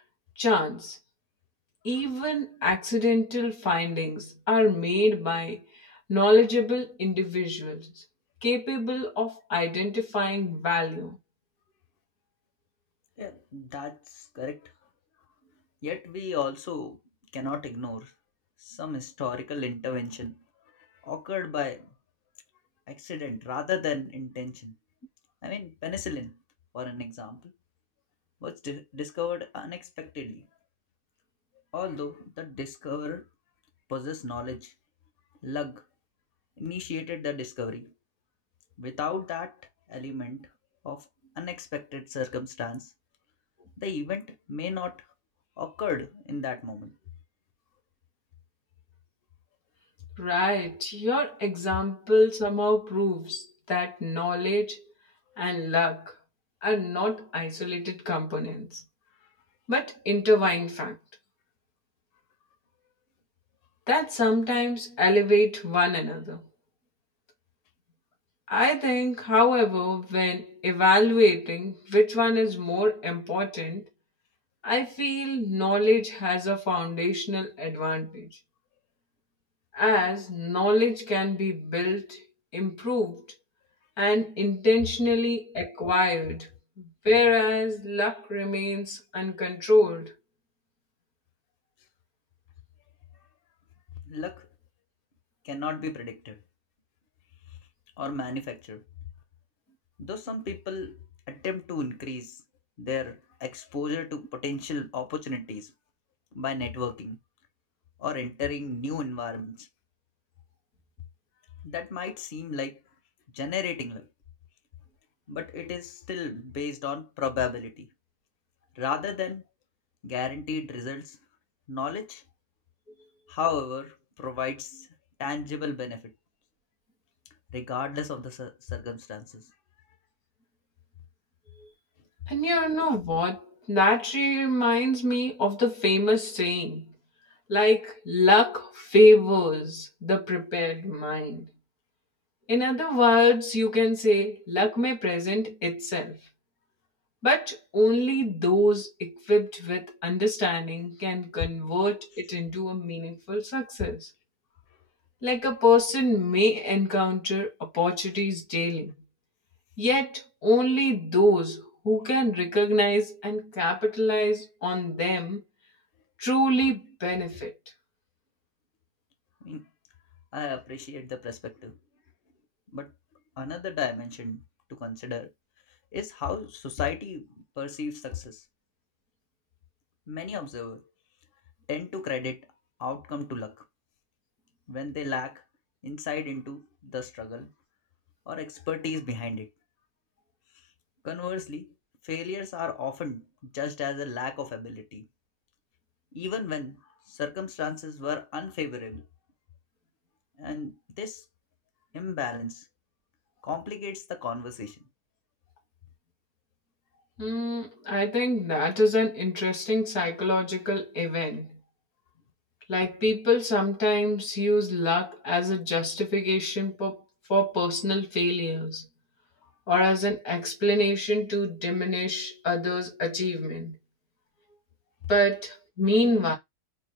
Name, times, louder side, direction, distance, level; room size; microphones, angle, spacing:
voice 1, 0.4-1.0 1.8-5.6 6.1-7.9 8.4-11.2 50.2-54.9 55.4-56.1 56.6-58.8 59.7-61.0 63.9-66.5 68.5-73.8 74.6-78.3 79.7-82.2 82.5-83.2 84.0-86.5 86.8-90.1 132.3-136.8 137.5-141.5 142.5-146.2 147.2-154.1 155.2-158.9 159.8-165.4 166.2-167.5 207.2-211.6 212.7-217.0 217.3-218.9 219.7-223.8 225.1-226.3, left 2 dB, 80° left, 1.9 m, -25 dB
voice 2, 13.2-14.7 15.8-17.0 17.3-18.1 18.6-20.4 21.0-21.9 22.9-24.7 25.4-26.4 26.7-27.4 28.4-30.5 31.7-33.2 33.9-34.7 35.4-35.8 36.6-37.9 38.8-39.6 39.9-40.5 40.8-41.0 41.4-42.9 43.8-45.0 45.6-47.0 94.1-94.5 95.4-96.4 98.0-98.8 100.0-101.0 101.3-102.4 102.8-105.7 106.3-107.2 108.0-109.7 111.6-112.8 113.3-114.1 115.3-117.9 118.8-119.4 120.0-121.2 121.7-122.2 123.3-124.9 125.2-126.1 127.5-129.4 169.4-169.7 170.3-171.8 172.7-172.9 173.4-174.4 174.7-175.3 175.9-177.3 177.6-178.4 180.1-180.8 181.7-182.5 182.8-183.6 184.7-185.4 185.8-187.5 188.3-189.5 191.0-191.7 192.0-195.1 196.1-196.8 197.1-199.0 200.4-201.2 201.9-202.6 203.4-204.8, left 5 dB, 50° left, 0.7 m, -34 dB
4.4 x 2.4 x 3.1 m
omnidirectional pair, 1.6 m